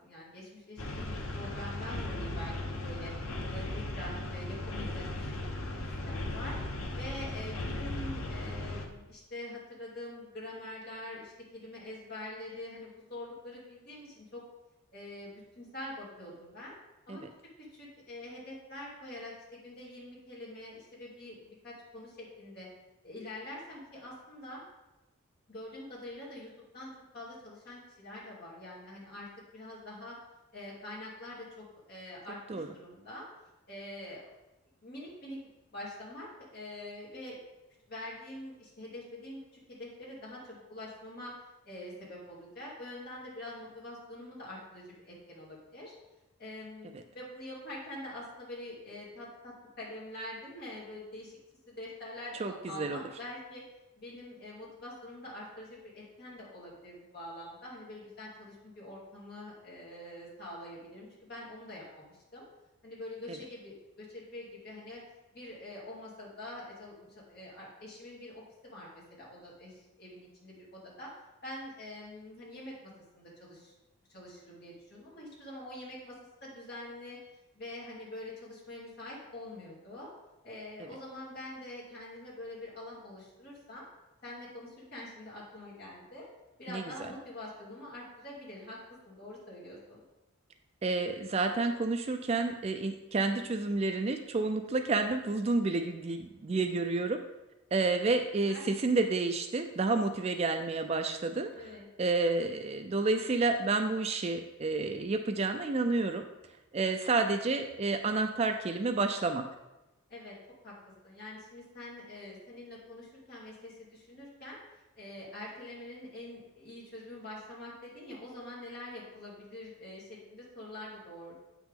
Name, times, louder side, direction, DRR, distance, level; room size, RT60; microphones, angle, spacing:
voice 1, 0.0-3.1 3.5-5.6 6.0-6.6 6.9-14.4 14.9-16.7 17.1-17.2 17.6-22.7 23.0-24.6 25.5-29.3 29.5-30.2 30.5-33.3 33.7-34.3 34.8-35.4 35.7-37.4 37.9-41.3 41.6-45.9 46.4-51.4 51.7-53.6 54.0-62.5 62.8-65.0 65.3-71.1 71.4-73.7 74.1-77.2 77.5-80.1 80.4-83.8 84.2-86.3 86.6-88.8 89.0-90.0 98.4-98.7 101.5-101.9 110.1-110.4 110.6-110.7 111.0-121.4, left 1 dB, 50° left, -6 dB, 2.6 m, -45 dB
sound 1, 0.8-8.9, left 1 dB, 80° left, 0.9 m, -37 dB
voice 2, 52.4-53.0 86.7-87.1 90.8-97.2 97.7-101.6 102.0-106.3 106.7-109.5, right 3 dB, 30° right, 7 dB, 0.4 m, -30 dB
8.3 x 6.1 x 3.7 m, 1.0 s
head